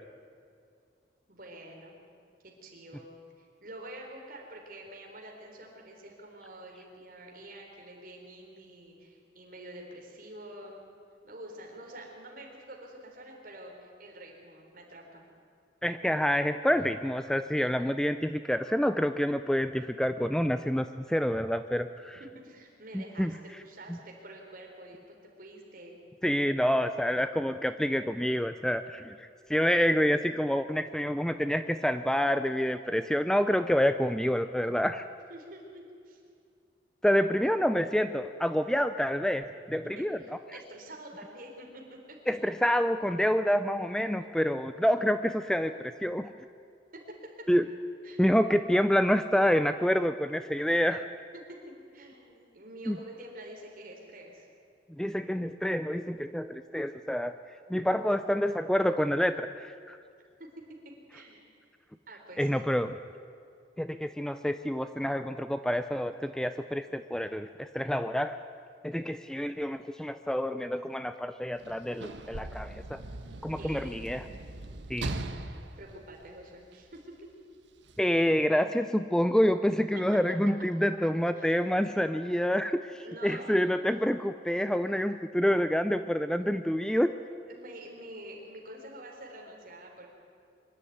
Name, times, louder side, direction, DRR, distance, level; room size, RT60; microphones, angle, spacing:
voice 1, 1.3-2.0 2.4-10.8 11.2-15.3 22.1-26.0 35.3-36.2 40.0-40.1 40.5-42.2 46.9-47.5 48.0-48.2 51.5-51.6 51.9-54.5 60.4-60.5 60.8-61.6 62.1-62.6 73.6-74.1 75.8-77.3 79.9-80.0 81.4-81.6 83.0-83.6 87.5-90.1, right 1 dB, 50° right, 0 dB, 4.2 m, -47 dB
voice 2, 15.8-22.2 22.9-23.3 23.9-24.0 26.2-35.0 37.0-40.2 42.3-46.3 47.5-47.6 48.2-51.0 52.9-53.0 55.0-57.4 57.7-60.0 62.4-63.0 63.8-68.4 68.8-73.0 73.4-74.2 74.9-75.1 78.0-87.1, equal, 5° left, 10 dB, 0.4 m, -27 dB
Sliding door / Slam, 71.6-77.0 77.9-78.0, right 2 dB, 85° right, 1.2 m, -40 dB
24.0 x 12.0 x 9.5 m, 2.3 s
head